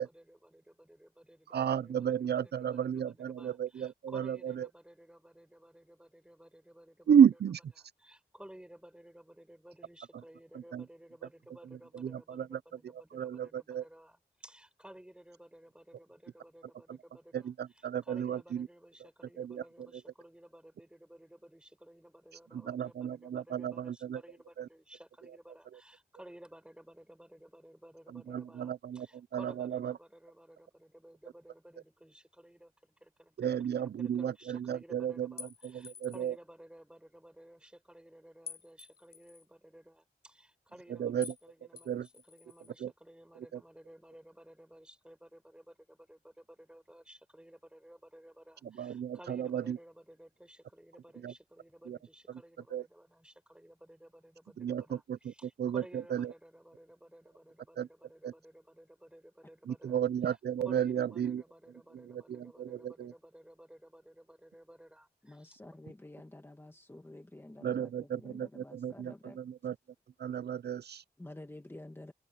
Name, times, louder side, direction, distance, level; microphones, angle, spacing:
voice 1, 0.0-7.2 7.8-65.6, right 1 dB, 5° right, 4.4 m, -56 dB
voice 2, 1.5-4.7 7.1-7.6 10.7-10.8 11.9-12.6 12.9-13.8 17.3-18.7 19.4-19.6 22.5-24.2 24.6-24.7 28.1-29.1 29.3-29.9 33.4-35.5 35.7-36.3 41.0-41.3 41.9-42.1 42.8-42.9 48.8-49.8 51.2-51.3 51.9-52.0 52.7-52.8 54.6-55.3 55.6-55.8 56.1-56.3 57.8-57.9 58.2-58.3 59.7-61.4 62.1-63.1 67.6-69.7 70.2-71.0, right 8 dB, 80° right, 0.5 m, -32 dB
sound 1, 35.4-36.3 38.5-39.4 41.2-41.4 41.8-42.7, left 6 dB, 70° left, 4.4 m, -48 dB
voice 3, 65.2-69.4 71.2-72.1, left 1 dB, 15° left, 1.5 m, -50 dB
wide cardioid pair, 145°, 17 cm